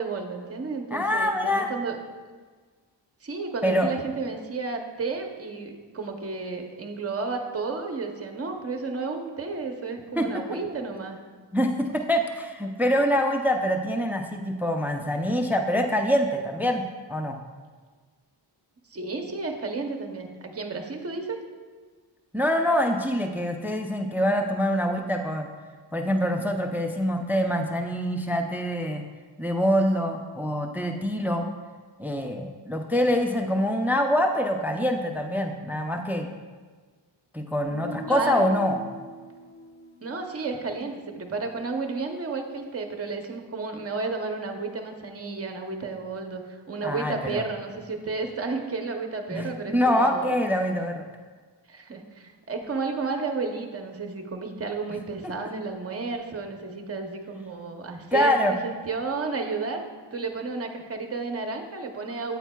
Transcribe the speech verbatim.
igual, ¿me entiendes? Entonces, ah, mira. Cuando, sí, cuando pero... la gente me decía té y como que englobaba todo, yo decía, no, pero eso no es un té, eso es como una agüita nomás. Pero una agüita, pero tienen así tipo manzanilla, pero es caliente también, ¿o no? Sí, sí, es caliente también. ¿Aquí en Brasil tú dices? No, no, no, en Chile, que ustedes dicen que van a tomar una agüita con, por ejemplo, nosotros que decimos té de manzanilla, té de, de boldo o té de tilo, eh, lo que ustedes le dicen como un agua, pero caliente también, nada más que, que con otras cosas, ah, ¿o no? No, sí, es caliente, se prepara con agua hirviendo igual que el té, pero le decimos como me voy a tomar una agüita de manzanilla, una agüita de boldo, una ah, agüita pero... perro, no sé si ustedes saben qué es la agüita perro, pero es no, como... ¿qué es la agüita perro? Es como algo más de abuelita, no sé si comiste algo muy pesado en el almuerzo, necesitas así como hacer claro. digestión, ayudar, tú le pones una cascarita de naranja, le pones agua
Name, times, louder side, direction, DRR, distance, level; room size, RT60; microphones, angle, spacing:
voice 1, 0.0-2.0 3.2-11.2 18.9-21.4 38.1-38.5 40.0-50.4 51.7-59.8 60.1-62.4, right 4 dB, 30° right, 4 dB, 0.7 m, -32 dB
voice 2, 0.9-1.7 3.6-3.9 10.2-10.3 11.5-17.4 22.3-25.5 25.9-29.0 29.4-31.5 32.0-36.3 37.3-38.8 46.8-47.4 49.3-49.5 49.7-51.0 58.1-58.6, equal, 5° right, 4 dB, 0.3 m, -25 dB
Guitar, 37.6-41.6, left 3 dB, 30° left, 1.1 m, -43 dB
8.9 x 8.0 x 2.2 m, 1.5 s
wide cardioid pair, 135°, 45 cm